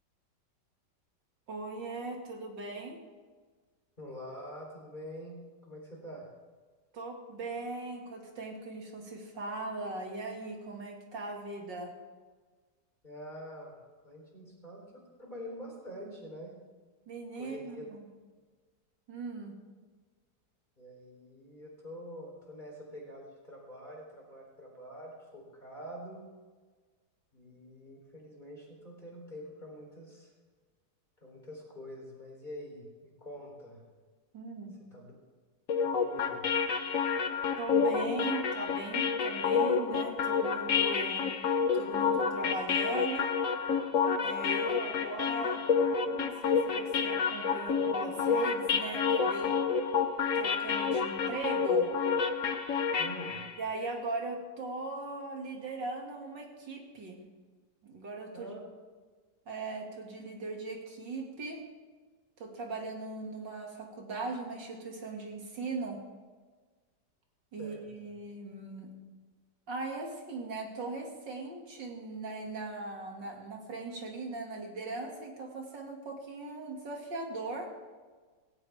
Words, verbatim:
Oiê, tudo bem? Olá, tudo bem? Como é que você tá? Tô bem. Quanto tempo que a gente não se fala? E aí, como é que tá a vida? Ah, a gente nos fala que eu tô trabalhando bastante, né? Menino, Correria. hum, E aí eu tô, tô nessa pegada de trabalho, trabalho, trabalho, focado. E infelizmente não tô tendo tempo para muitas, para muitas coisas. Mas e aí? Me conta. Você hum. tá bem? Tô bem, tô bem também, né? Todo mundo, todo mundo trabalhando. É, eu agora, não sei se você acompanhou pelas redes, né? Acabei trocando de emprego. E aí agora eu tô liderando uma equipe. Agora eu tô de, Ah, é, tô de líder de equipe. Tô trabalhando numa faculdade, numa instituição de ensino. certo. E aí assim, né? Tô recente na, na, na, na frente ali, né? Na liderança, então tá sendo um pouquinho desafiador.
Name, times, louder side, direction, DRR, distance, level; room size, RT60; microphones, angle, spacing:
voice 1, 1.5-3.0 6.9-11.9 17.1-18.1 19.1-19.6 34.3-34.7 37.6-41.3 41.7-43.3 44.2-45.6 46.1-49.6 50.3-51.9 53.6-57.2 57.8-58.5 59.5-61.6 62.4-66.0 67.5-68.9 69.7-77.7, right 3 dB, 80° right, 1 dB, 3.1 m, -39 dB
voice 2, 4.0-5.3 5.6-6.3 13.0-13.7 14.0-14.8 15.2-16.5 17.4-17.8 20.8-26.2 27.3-30.3 31.2-33.8 34.8-35.1 36.0-36.4 53.0-53.4 58.3-58.6 67.6-68.1, equal, 25° left, -2 dB, 4.1 m, -46 dB
sound 1, 35.7-53.5, left 6 dB, 50° left, 1.2 m, -29 dB
18.0 x 16.5 x 3.6 m, 1.4 s
omnidirectional pair, 1.9 m